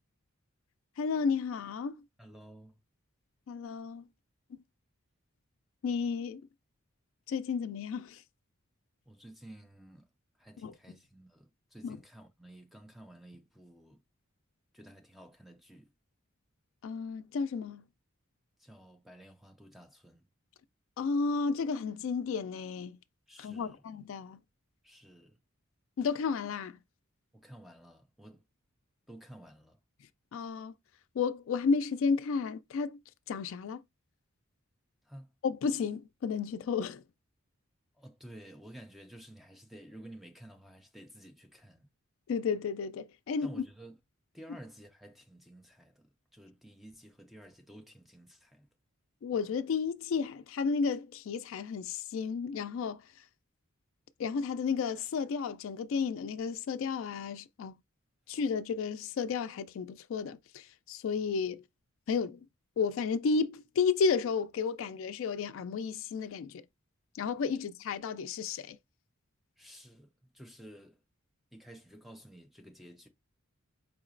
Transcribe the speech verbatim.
Hello，你好。Hello，Hello，你最近怎么样？我最近还挺开心的。最近看完了一，刚看完了一部觉得还挺好看的剧，嗯、叫什么？叫《白莲花度假村》。哦，这个很经典呢，很好是看的。是，你都看完啦？我看完了，我都看完了。哦，我我还没时间看，他讲啥了？它哦，不行，不能剧透。哦，对，我感觉就是你还是得，如果你没看的话，还是得自己去看。对对对对对，哎，你但我觉得第二季还挺精彩的，就是第一季和第二季都挺精彩的。我觉得第一季还它的那个题材很新，然后然后它的那个色调，整个电影的那个色调啊，是啊，剧的这个色调还挺不错的，所以很有我反正第一第一季的时候给我感觉是有点耳目一新的感觉，然后会一直猜到底是谁。是，就是一开始就告诉你这个结局。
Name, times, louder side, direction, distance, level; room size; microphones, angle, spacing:
voice 1, 1.0-2.0 3.5-4.1 4.5-4.6 5.8-6.4 7.3-8.2 10.6-10.7 11.8-12.0 16.8-17.8 21.0-23.0 23.4-24.4 26.0-26.8 30.3-30.7 31.1-33.0 33.3-33.8 35.4-37.0 42.3-43.5 49.2-53.0 54.2-57.8 58.3-61.6 62.1-62.4 62.8-66.6 67.1-68.8, left 5 dB, 65° left, 0.3 m, -32 dB
voice 2, 2.2-2.8 9.1-10.1 10.4-14.0 14.7-15.9 18.6-20.2 23.3-23.8 24.8-25.4 27.3-28.4 29.1-29.8 35.0-35.4 37.9-41.9 43.4-44.0 44.3-48.7 69.6-71.0 71.5-73.1, right 1 dB, ahead, 0.5 m, -52 dB
4.8 x 2.9 x 2.5 m
head